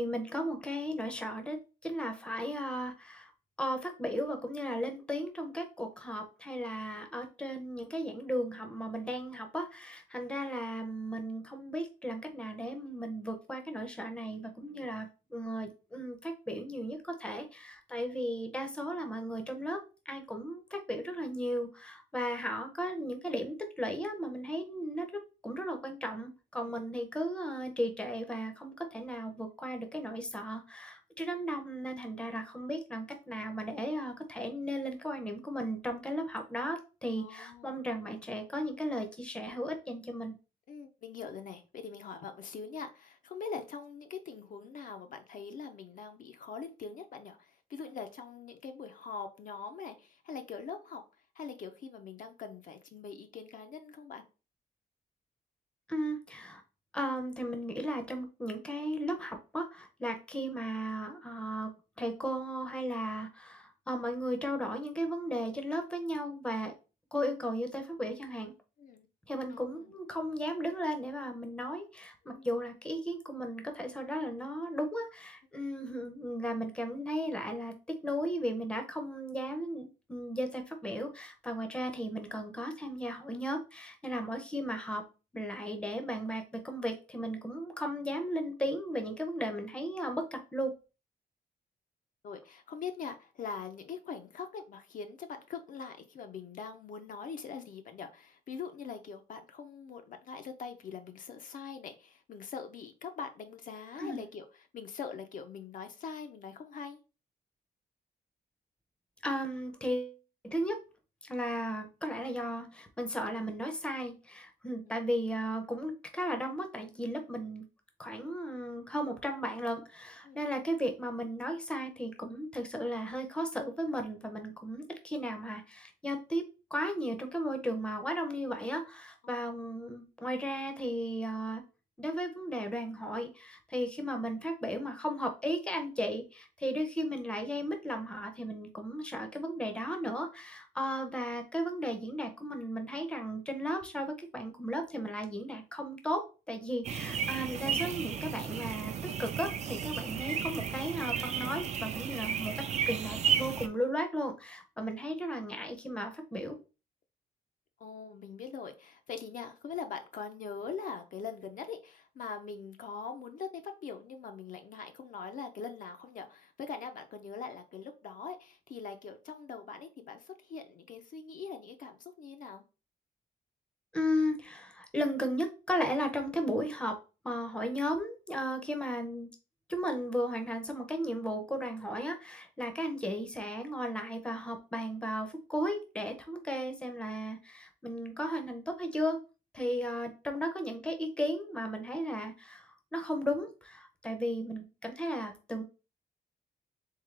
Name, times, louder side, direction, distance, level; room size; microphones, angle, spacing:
voice 1, 0.0-3.3 3.6-19.8 20.1-25.1 25.4-40.4 55.9-56.6 56.9-66.7 67.1-68.5 69.3-85.0 85.3-90.7 104.0-104.2 109.2-110.2 110.4-110.8 111.2-117.6 118.0-126.5 126.7-131.6 132.0-152.6 152.9-156.6 173.9-177.0 177.2-179.3 179.7-189.2 189.5-195.6, equal, 5° left, 0.6 m, -35 dB
voice 2, 37.2-37.8 40.7-51.0 51.4-54.2 68.8-69.1 69.5-69.9 72.2-72.5 92.2-107.0 114.8-114.9 120.2-120.4 129.2-129.4 136.7-136.8 157.8-172.6, left 6 dB, 55° left, 0.5 m, -43 dB
sound 1, 146.8-153.7, right 8 dB, 45° right, 0.4 m, -33 dB
3.7 x 3.6 x 3.2 m
wide cardioid pair, 175°, 16 cm